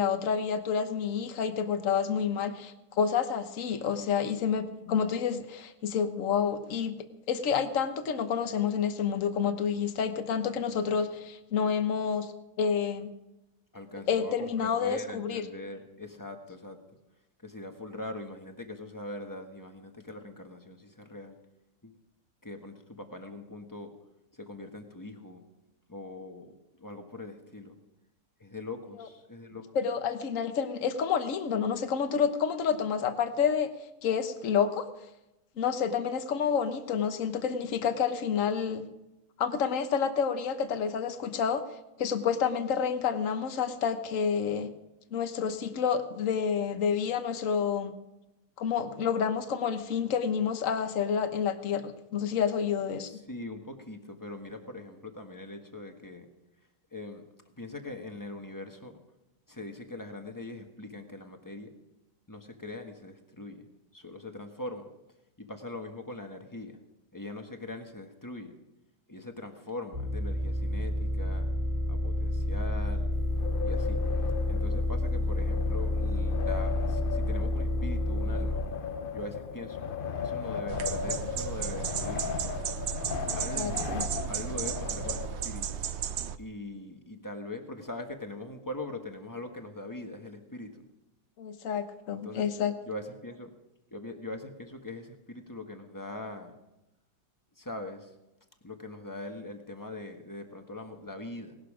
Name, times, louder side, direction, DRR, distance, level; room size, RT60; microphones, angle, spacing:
voice 1, 0.0-6.9 7.3-12.3 12.6-13.1 14.1-15.4 29.7-33.7 34.0-34.9 35.6-38.8 39.4-41.6 42.0-44.7 45.1-47.9 48.6-53.1 83.3-84.0 91.4-92.7, left 7 dB, 50° left, 9 dB, 1.3 m, -29 dB
voice 2, 13.7-16.8 17.4-21.4 21.8-21.9 22.4-23.9 24.3-25.4 25.9-27.7 28.4-29.6 53.0-56.2 56.9-57.2 57.6-59.0 59.5-61.8 62.3-63.7 63.9-64.9 65.4-66.8 67.1-68.5 69.1-71.5 71.9-73.1 73.7-74.0 74.5-78.6 79.1-79.8 80.2-82.7 83.3-83.9 84.3-85.6 86.4-90.8 92.1-92.5 92.9-93.5 93.9-96.6 97.6-98.1 98.6-101.6, left 2 dB, 10° left, 4 dB, 1.3 m, -41 dB
sound 1, 69.9-78.5, left 1 dB, 35° right, 3.2 m, -29 dB
Wind, 73.1-85.8, left 7 dB, 80° left, 0.4 m, -37 dB
sound 2, 80.7-86.4, right 8 dB, 70° right, 0.6 m, -34 dB
18.5 x 12.0 x 5.0 m, 0.95 s
omnidirectional pair, 1.9 m